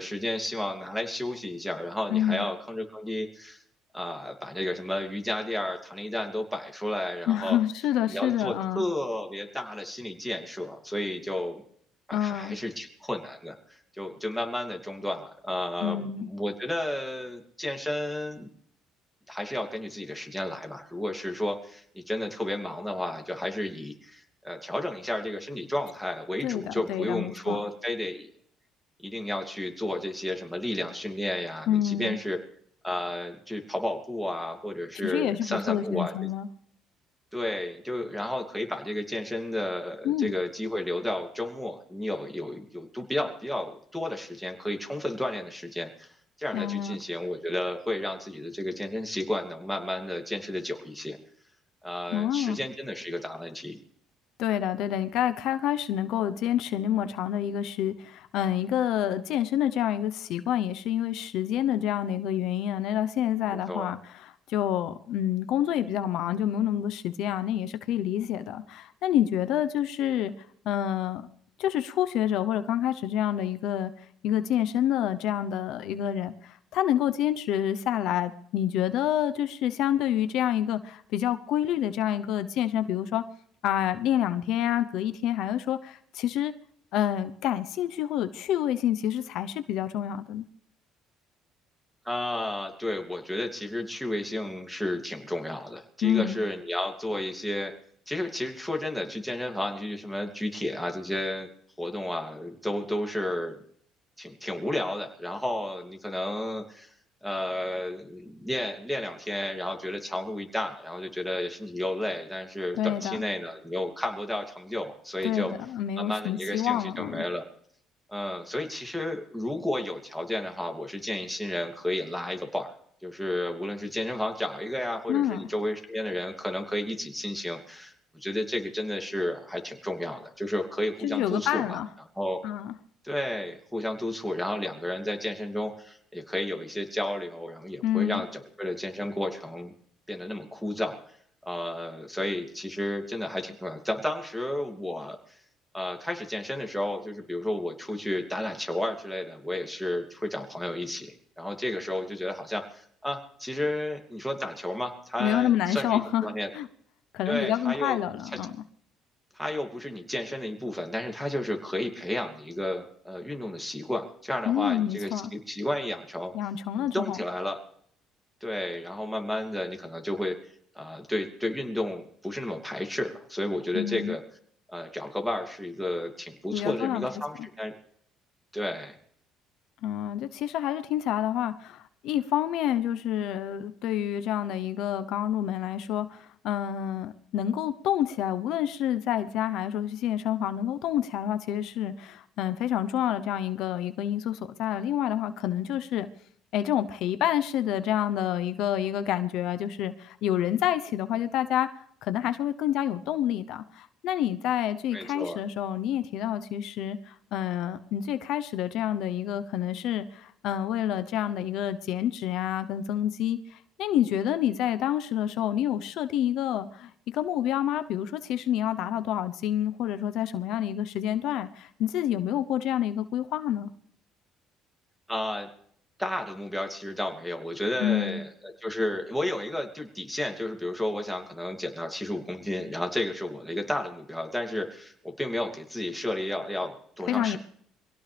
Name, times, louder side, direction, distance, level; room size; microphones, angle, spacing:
voice 1, 0.0-3.6 3.9-7.6 8.1-11.6 12.1-13.6 14.0-18.5 19.3-28.3 29.0-32.4 32.8-36.3 37.3-46.1 46.4-51.2 51.8-53.8 63.5-63.9 92.0-97.7 98.1-101.5 101.8-103.6 104.2-106.9 107.2-115.5 116.0-117.4 118.1-122.7 123.0-131.8 132.2-132.4 133.0-139.7 140.1-141.0 141.5-145.4 145.7-156.5 157.3-158.0 158.3-158.4 159.3-166.3 166.8-167.6 168.4-170.3 170.7-174.2 174.7-177.7 178.5-179.0 204.9-205.4 225.1-225.5 226.0-237.4, left 1 dB, ahead, 2.6 m, -32 dB
voice 2, 2.1-2.5 7.3-8.8 12.1-12.6 15.8-16.3 26.4-27.6 31.7-32.2 35.0-36.5 40.0-40.3 46.5-47.0 52.1-52.6 54.4-70.3 70.6-71.3 71.6-83.2 83.6-86.5 86.9-90.5 96.0-96.4 112.8-113.2 115.2-117.2 125.1-125.4 131.0-131.9 132.4-132.7 137.8-138.2 155.2-156.2 156.5-156.7 157.1-158.6 164.5-165.3 166.3-167.2 173.7-174.2 176.5-177.1 179.8-196.1 196.5-201.7 202.0-223.7 227.8-228.2 237.1-237.4, left 11 dB, 75° left, 0.9 m, -28 dB
23.5 x 17.0 x 3.5 m
cardioid pair, 105°, 0 cm